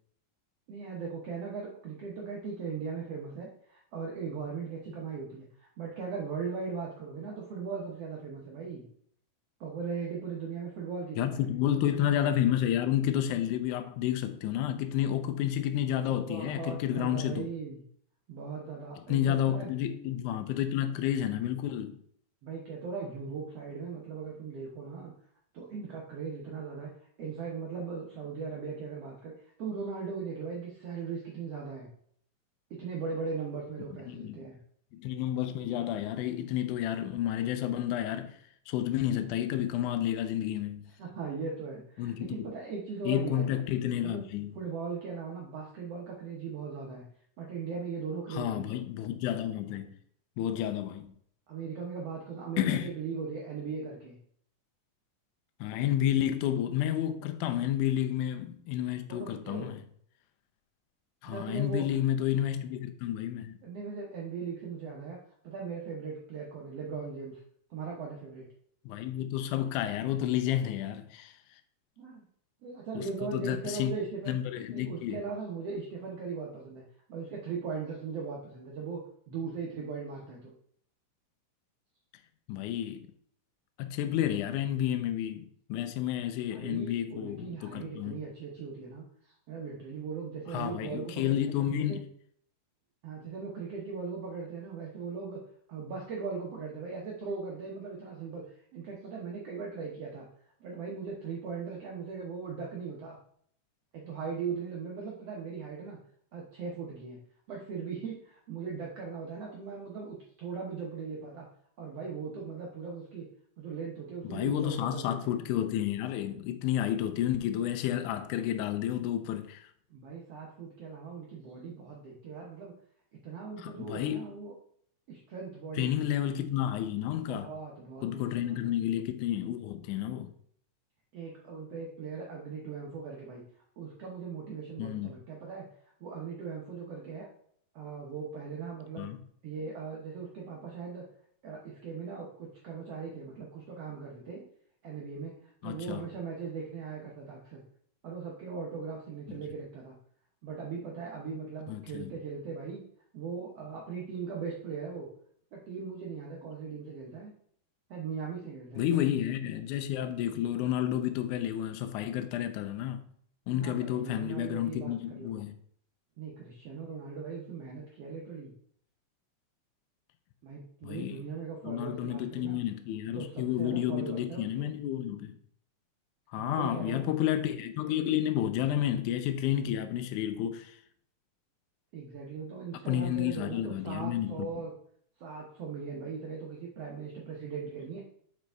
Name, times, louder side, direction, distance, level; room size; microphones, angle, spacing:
voice 1, 0.7-8.9 9.6-11.5 16.1-17.8 18.3-19.7 22.4-25.1 25.5-31.9 32.7-34.6 41.0-43.5 44.0-44.2 44.5-47.0 47.4-48.8 51.5-54.2 59.1-59.8 61.2-61.8 63.6-65.2 65.4-67.4 67.7-68.5 72.0-72.2 72.6-74.4 74.7-76.8 77.1-80.5 86.5-91.4 91.7-92.0 93.0-95.4 95.7-98.4 98.7-100.3 100.6-103.2 103.9-106.0 106.3-107.2 107.5-111.5 111.8-113.3 113.6-115.4 119.9-122.7 123.2-124.5 125.1-126.1 127.3-128.8 131.1-133.4 133.8-135.7 136.0-137.3 137.7-139.1 139.4-141.0 141.4-144.4 144.8-147.6 148.0-149.9 150.4-152.8 153.1-155.1 155.5-157.3 157.9-159.1 163.5-165.3 166.2-168.5 170.4-172.6 173.1-174.7 176.3-177.1 181.9-184.7 185.2-188.0, right 5 dB, 75° right, 1.4 m, -39 dB
voice 2, 11.2-17.5 19.1-21.9 34.1-34.4 34.9-38.4 38.7-40.8 42.0-42.5 43.1-44.5 48.3-49.9 50.4-51.1 52.6-52.9 55.6-59.8 61.2-63.5 68.9-71.3 73.0-73.1 73.3-73.9 74.3-75.2 82.5-83.0 83.8-88.2 90.5-92.0 114.3-119.7 123.6-124.2 125.8-127.5 128.0-130.3 134.8-135.1 139.0-139.2 145.6-146.0 149.3-149.4 151.7-152.1 158.8-163.0 163.5-165.6 170.8-171.2 171.6-175.4 176.3-180.8 182.9-184.5, left 11 dB, 80° left, 1.8 m, -30 dB
7.8 x 4.3 x 3.4 m
omnidirectional pair, 4.0 m